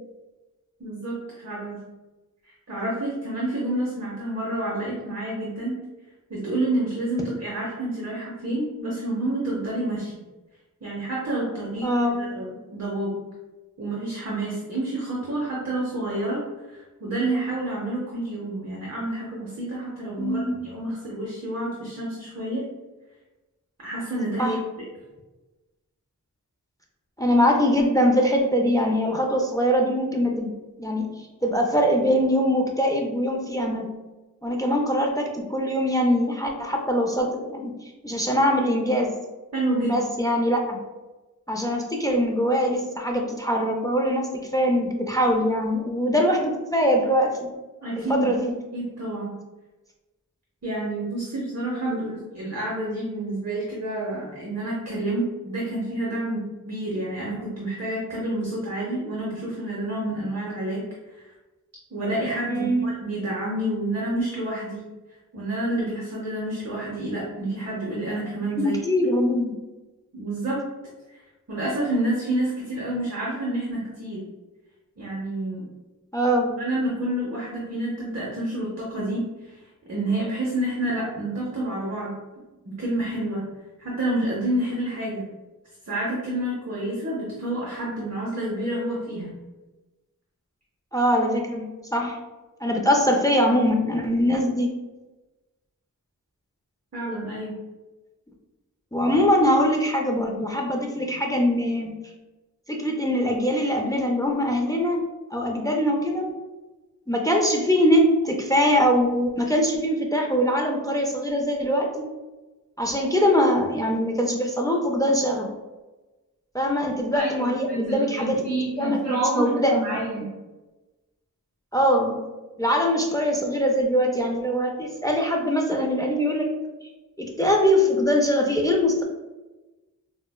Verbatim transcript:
بالضبط فعلًا. تعرفي كمان في جملة سمعتها مرّة وعلّقت معايا جدًا، بتقول إن مش لازم تبقي عارفة أنتِ رايحة فين، بس المهم تفضلي ماشية، يعني حتى لو الطريق آه. كده ضباب وما فيش حماس، امشي خطوة حتى لو صغيّرة، وده اللي هاحاول أعمله كل يوم، يعني أعمل حاجة بسيطة حتى لو مجرد إمم. إني أقوم أغسل وشي وأقعد في الشمس شوية، حاسة إن ده صح. هيفرق. أنا معاكِ جدًا في الحتّة دي، يعني الخطوة الصغيّرة دي ممكن ما تب يعني تبقى فرق بين يوم مكتئب ويوم فيه أمل. وأنا كمان قررت أكتب كل يوم يعني حاجة حتى لو سطر يعني، مش عشان أعمل إنجاز حلو جدًا. بس يعني لأ، عشان أفتكر إن جوايا لسه حاجة بتتحرك وأقول لنفسي كفاية إنِّك بتحاولي يعني، وده لوحده كفاية دلوقتي في الفترة أكيد، دي. أكيد طبعًا. يعني بُصّي بصراحة ال القعدة دي بالنسبة لي كده إن أنا اتكلمت، ده كان فيها دعم كبير، يعني أنا كنت محتاجة أتكلم بصوت عالي، وأنا باشوف إن ده نوع من أنواع العلاج، وألاقي حد إن هو إمم. اللي بيدعمني، وإن أنا مش لوحدي، وإن أنا اللي بيحصل لي ده مش لوحدي، لأ، إن في حد بيقول لي أنا كمان إحنا زيِّك. كتير يعني. بالضبط. وللأسف الناس في ناس كتير أوي مش عارفة إن إحنا كتير، يعني آه. أتمنى إن كل واحدة فينا تبدأ تنشر الطاقة دي، إن هي بحيث إن إحنا لأ نطبطب على بعض بكلمة حلوة، حتى لو مش قادرين نحل حاجة، بس ساعات الكلمة الكويسة بتفوق حد من عزلة كبيرة هو فيها. آه على فكرة صح. أنا بتأثّر فيّا عمومًا، أنا من الناس دي. فعلا أيوة. وعمومًا هاقول لِك حاجة برضه، حابة أضيف لِك حاجة إن فكرة إن الأجيال اللي قبلنا اللي هم أهلنا أو أجدادنا وكده، ما كانش في نت كفاية أو ما كانش في انفتاح والعالم قرية صغيرة زي دلوقتي، عشان كده ما يعني ما كانش بيحصل لهم فقدان شغف. فاهمة؟ أنتِ دلوقتي ايوه مُهيأ بالظبط، قدّامِك كان حاجات في كتيرة كان ما في كانتش روابط موجودة قبل. اجتماعيه. آه. العالم مش قرية صغيرة زي دلوقتي، يعني لو هتسألي حد مثلًا القديم يقول لِك اكتئابي وفقدان شغفي، إيه المست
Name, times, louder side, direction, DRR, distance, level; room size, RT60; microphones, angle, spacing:
voice 1, 0.8-1.8 2.7-5.7 6.3-10.1 10.8-13.2 13.8-16.4 16.7-22.6 23.8-24.8 39.5-40.0 47.8-48.3 48.7-49.3 50.6-60.8 61.2-61.3 61.9-64.8 65.3-68.8 70.1-70.6 71.5-74.2 75.0-75.6 76.6-79.6 79.9-82.1 82.8-83.4 83.8-85.3 85.9-89.3 96.9-97.6 117.1-119.4 119.7-120.2, right 1 dB, 50° right, -4 dB, 0.7 m, -29 dB
voice 2, 11.8-12.3 20.2-20.7 24.4-24.6 27.2-30.5 30.8-33.9 34.4-39.2 39.8-40.8 41.5-47.5 48.0-48.6 62.5-62.9 68.6-69.5 76.1-76.6 90.9-92.2 92.6-94.7 98.9-102.0 102.7-105.0 105.3-106.3 107.1-112.1 112.8-115.5 116.5-118.4 118.8-120.0 121.7-122.2 122.6-126.5 127.2-129.0, equal, 10° left, 1 dB, 0.4 m, -22 dB
4.5 x 2.1 x 2.2 m, 1.1 s
wide cardioid pair, 45°, 35 cm